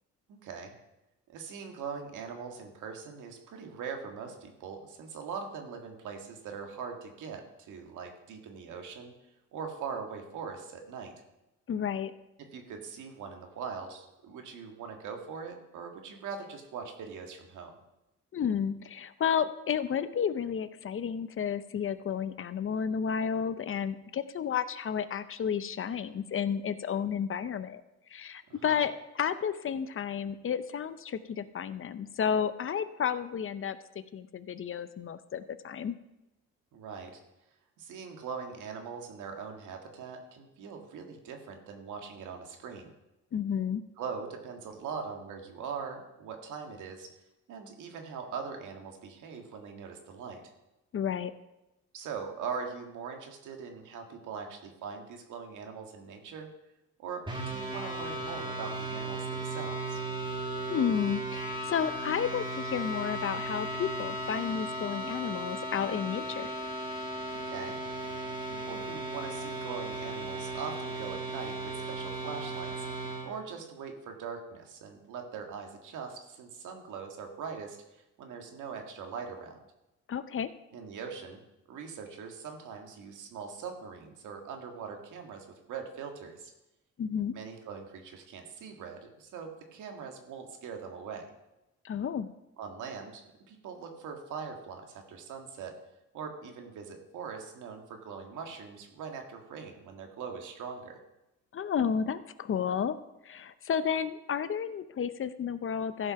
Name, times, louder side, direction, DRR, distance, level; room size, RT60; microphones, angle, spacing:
voice 1, 0.3-0.7 1.3-9.1 9.5-11.1 12.5-17.7 28.6-28.8 36.7-37.2 37.8-42.9 44.0-47.1 47.5-50.4 51.9-56.5 57.0-60.0 67.3-67.8 68.5-72.9 73.2-79.6 80.7-81.4 81.7-86.5 87.3-91.3 92.6-95.8 96.1-101.0, right 6 dB, 80° right, 3 dB, 1.9 m, -41 dB
voice 2, 11.7-12.1 18.3-27.8 28.1-33.8 34.1-36.0 43.3-43.8 50.9-51.3 60.7-66.5 80.1-80.5 87.0-87.3 91.8-92.3 101.5-103.0 103.2-106.1, left 7 dB, 45° left, 13 dB, 0.7 m, -32 dB
sound 1, 57.3-73.3, right 1 dB, 15° right, 2.3 m, -36 dB
14.5 x 5.6 x 5.8 m, 0.95 s
cardioid pair, 90°, 30 cm